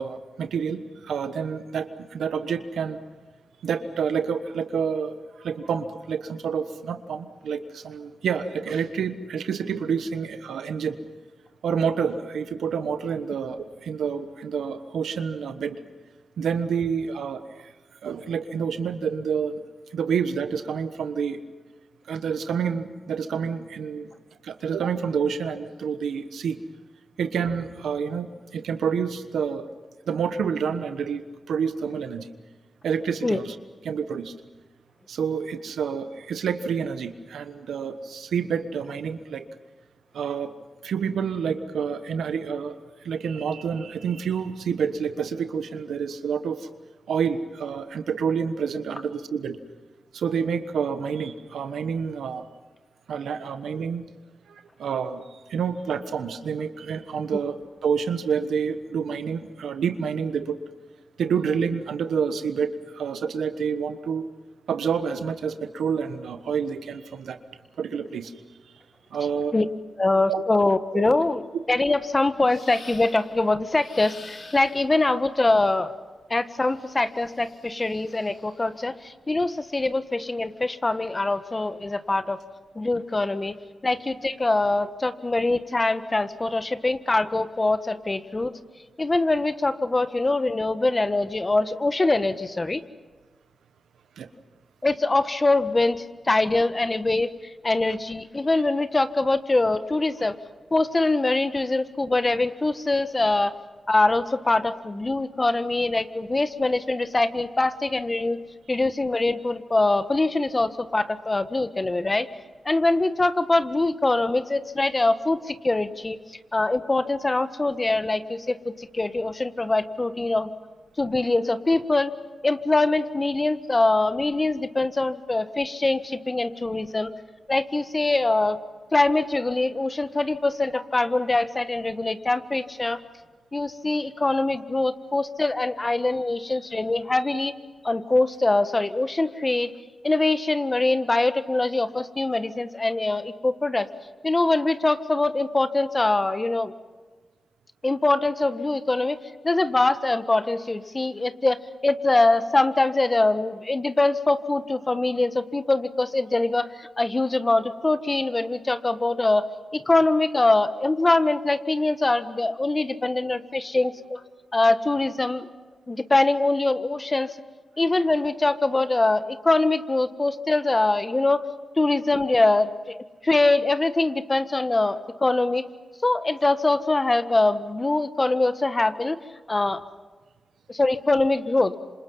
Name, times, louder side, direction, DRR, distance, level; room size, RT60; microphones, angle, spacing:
voice 1, 0.0-3.0 3.6-11.0 11.6-15.8 16.4-17.7 18.0-19.6 19.9-21.4 22.1-24.1 24.4-26.6 27.2-29.7 30.1-32.3 32.8-33.6 33.8-34.3 35.1-39.5 40.1-40.5 40.8-42.7 43.0-46.7 47.1-49.6 50.1-52.4 53.1-54.0 54.5-60.6 61.2-64.3 64.7-67.4 67.8-68.3 68.6-68.7 69.1-69.5 70.3-70.4 70.9-71.0 94.2-94.3 97.9-98.0 100.2-100.3, right 6 dB, 85° right, 10 dB, 1.3 m, -28 dB
voice 2, 70.0-71.4 71.7-75.9 76.3-82.4 82.7-83.6 83.8-88.5 89.0-92.8 94.8-97.3 97.6-100.4 100.7-103.5 103.9-108.4 108.7-112.3 112.6-120.5 121.0-122.1 122.4-127.1 127.5-128.6 128.9-133.0 133.5-137.5 137.8-139.7 140.0-143.9 144.2-146.7 147.8-149.2 149.4-159.5 159.7-164.2 164.5-165.5 165.9-167.3 167.8-171.4 171.8-173.0 173.2-175.7 176.0-179.2 179.5-179.8 180.7-181.7, left 2 dB, 35° left, 11 dB, 1.5 m, -23 dB
sound 1, 72.5-73.3 73.7-75.0 76.7-78.6, left 3 dB, 65° left, 4.1 m, -47 dB
27.5 x 26.5 x 5.6 m, 1.3 s
supercardioid pair, 40°, 0 cm